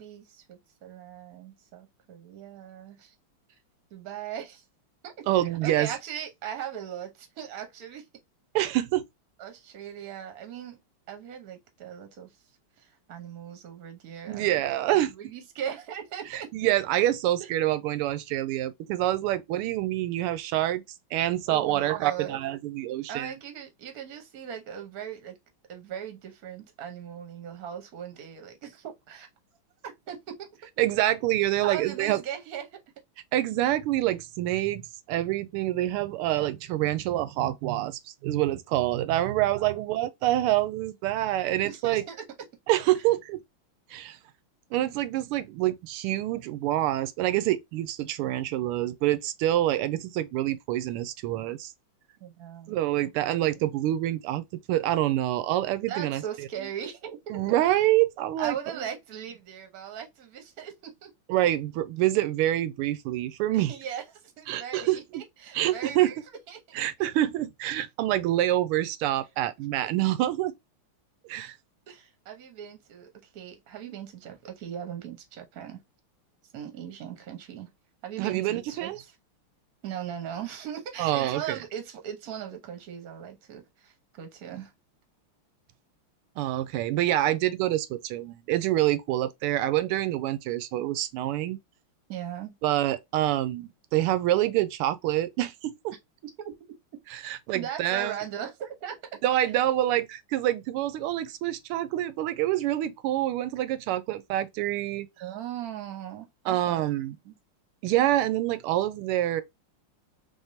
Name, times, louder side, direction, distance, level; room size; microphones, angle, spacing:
voice 1, 0.0-3.1 3.5-3.6 3.9-4.6 5.0-5.3 5.6-8.1 9.4-10.8 11.1-12.3 12.8-14.6 14.9-16.5 17.4-17.5 21.5-22.4 23.1-25.4 25.7-29.3 29.8-30.5 31.6-32.8 36.3-36.5 39.5-39.8 41.6-42.2 52.2-52.8 53.4-53.6 55.9-57.4 58.4-61.1 63.7-65.0 65.4-66.2 66.5-66.8 71.9-75.8 76.5-77.7 78.0-79.1 79.8-84.7 92.1-92.6 96.2-96.5 96.9-97.0 97.5-99.2 105.2-106.8 107.2-107.3, right 9 dB, 55° right, 1.2 m, -39 dB
voice 2, 5.3-5.9 8.5-9.0 14.3-15.1 16.3-20.8 21.1-23.3 30.8-32.2 33.3-34.8 35.1-42.0 42.7-43.4 43.9-44.2 44.7-51.7 52.7-54.4 54.7-56.5 57.3-58.5 61.3-63.7 64.5-65.2 65.5-66.1 66.7-70.5 71.3-71.5 78.2-79.0 81.0-81.6 86.4-91.6 92.6-95.9 97.1-98.2 99.2-105.1 106.5-107.2 107.8-109.4, right 14 dB, 90° right, 1.5 m, -26 dB
3.6 x 3.3 x 2.7 m
omnidirectional pair, 2.4 m